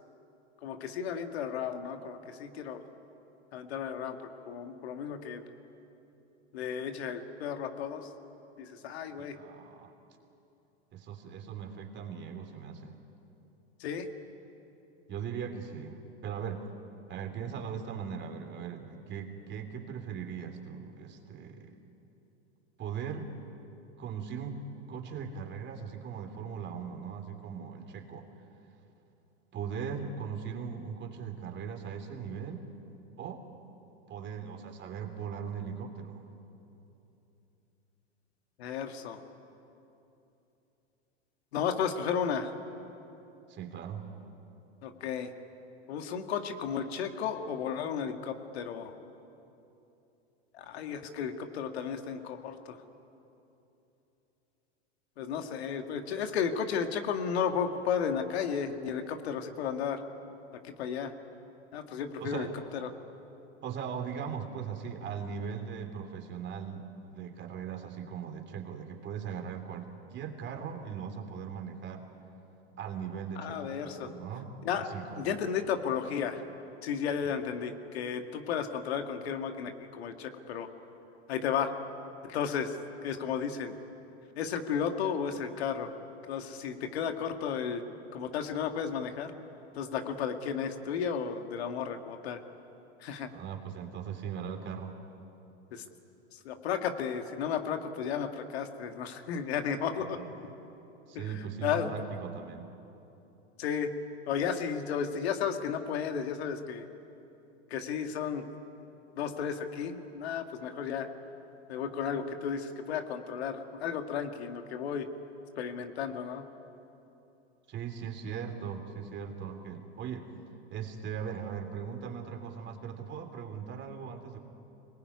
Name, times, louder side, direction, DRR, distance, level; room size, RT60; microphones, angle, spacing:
voice 1, 0.6-2.8 3.5-5.4 6.5-8.1 8.6-9.4 13.8-14.1 38.6-39.2 41.5-42.5 44.8-45.3 45.9-48.9 50.5-52.8 55.2-60.0 60.5-61.1 61.7-62.9 73.4-74.1 74.6-74.9 75.2-76.4 76.8-80.7 81.3-81.7 82.2-83.7 84.4-85.9 86.3-87.8 88.1-89.3 89.7-92.4 93.0-93.3 95.7-95.8 96.3-100.2 101.1-101.9 103.6-103.9 104.3-106.9 107.7-108.5 109.2-111.1 111.7-115.1 115.6-116.4, left 7 dB, 70° left, 6 dB, 2.0 m, -33 dB
voice 2, 9.2-9.9 10.9-12.9 15.1-16.6 17.1-21.7 22.8-23.3 24.0-28.2 29.5-32.6 33.2-33.4 34.1-36.2 43.5-44.1 62.2-62.5 63.6-72.0 72.8-75.3 93.3-95.0 100.0-100.5 101.1-102.7 117.7-120.3 120.7-124.4, right 7 dB, 35° right, 5 dB, 3.3 m, -39 dB
24.5 x 20.5 x 9.6 m, 2.9 s
hypercardioid pair, 100°, 33 cm